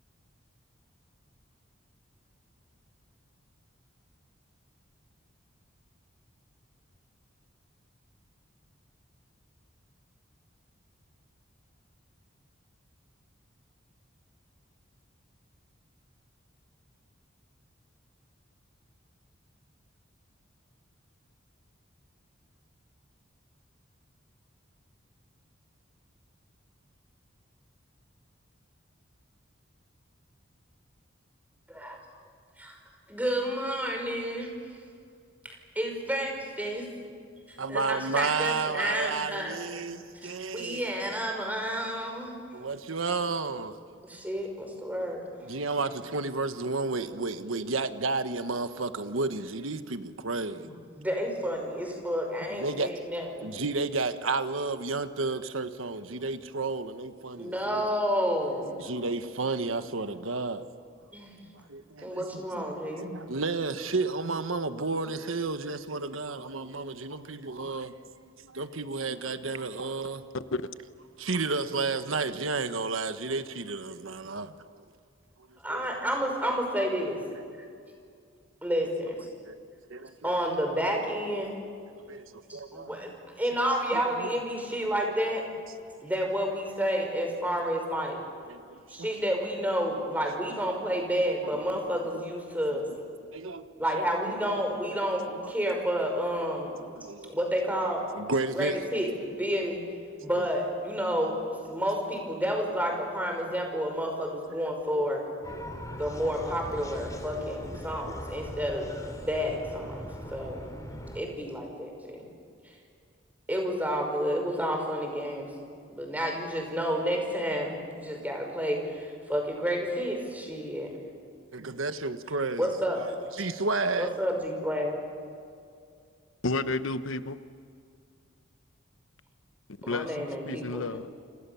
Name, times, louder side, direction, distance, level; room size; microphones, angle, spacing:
voice 1, 33.1-34.5 35.4-36.9 37.5-40.0 40.2-42.4 44.0-45.2 50.6-53.5 57.4-58.8 61.1-61.4 62.0-63.1 75.6-77.2 78.6-79.3 80.2-81.5 82.5-83.1 83.4-85.4 86.0-88.2 88.9-92.9 93.8-96.8 97.3-98.0 98.6-99.8 100.2-105.2 106.0-108.9 109.3-110.7 111.1-112.3 112.6-112.7 113.5-115.5 115.9-120.9 122.6-123.0 124.0-125.0 129.8-130.9, equal, 10° right, 5.5 m, -30 dB
voice 2, 37.6-40.9 42.5-43.8 45.4-50.7 52.5-52.9 53.4-57.9 58.8-60.6 61.5-67.9 68.4-70.3 71.2-74.8 75.7-75.9 79.4-79.6 79.9-80.4 81.9-83.0 83.9-84.3 88.5-89.3 93.3-93.7 93.9-94.1 95.3-95.5 96.8-97.4 98.1-98.8 100.4-100.5 105.6-106.0 107.4-108.2 121.5-122.6 123.0-123.1 123.3-124.1, right 3 dB, 85° right, 1.4 m, -32 dB
voice 3, 70.3-70.7 126.4-127.4 129.9-131.1, left 2 dB, 80° left, 1.1 m, -31 dB
sound 1, 105.4-111.2, equal, 15° left, 2.9 m, -40 dB
29.0 x 27.5 x 7.1 m
head